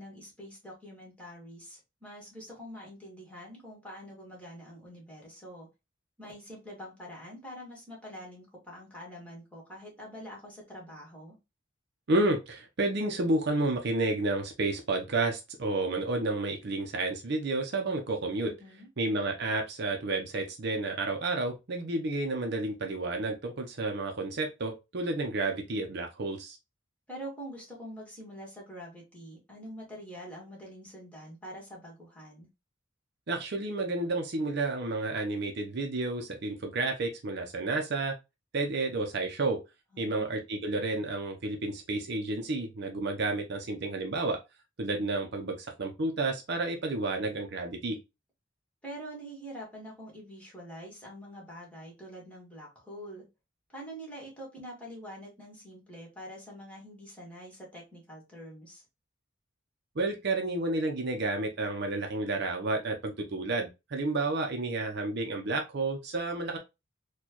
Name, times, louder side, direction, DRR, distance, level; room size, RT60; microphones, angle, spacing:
voice 1, 0.0-5.7 6.2-11.3 18.4-18.9 27.1-32.5 39.9-40.3 48.8-53.2 53.7-58.8, equal, 5° left, -3 dB, 1.6 m, -45 dB
voice 2, 12.1-18.5 19.0-26.6 33.3-38.1 38.5-39.6 40.0-44.4 44.8-48.0 60.0-66.6, right 2 dB, 60° right, 4 dB, 0.6 m, -31 dB
4.3 x 2.3 x 2.9 m, 0.24 s
head